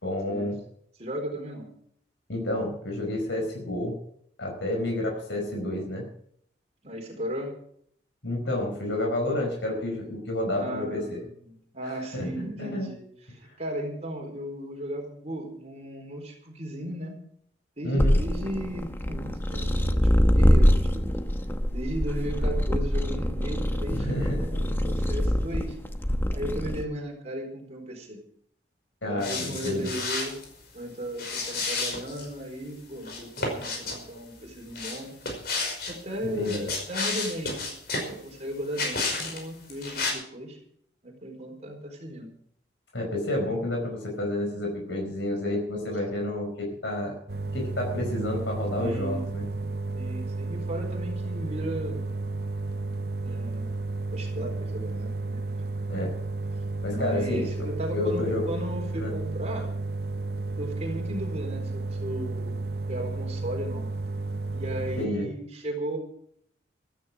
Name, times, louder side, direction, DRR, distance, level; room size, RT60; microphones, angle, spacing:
voice 1, 0.0-0.6 2.3-3.9 4.4-6.0 8.2-11.2 11.8-12.9 17.8-18.1 23.9-24.4 29.0-29.9 36.3-36.7 42.9-47.1 47.5-49.4 55.9-56.1 56.8-57.5 57.9-58.4 59.0-59.1 65.0-65.3, left 1 dB, 90° left, 1 dB, 4.9 m, -30 dB
voice 2, 1.0-1.7 6.8-7.5 10.5-13.0 13.6-17.1 17.8-21.1 21.7-25.8 26.3-28.2 29.1-30.4 30.7-35.1 35.9-37.7 38.0-40.6 41.0-42.3 48.8-49.3 49.9-52.0 53.2-53.8 54.1-55.5 56.9-59.7 60.6-62.5 62.9-63.9 64.5-66.0, equal, 35° right, 2 dB, 4.1 m, -36 dB
sound 1, 18.0-26.8, equal, 10° left, 1.0 m, -24 dB
sound 2, 29.2-30.5 31.2-32.3 33.0-34.0 34.7-35.9 36.4-38.1 38.7-39.4 39.7-40.1, left 3 dB, 55° left, 5.4 m, -31 dB
sound 3, 47.3-65.1, right 3 dB, 55° right, 0.8 m, -32 dB
15.5 x 13.5 x 5.0 m, 0.65 s
head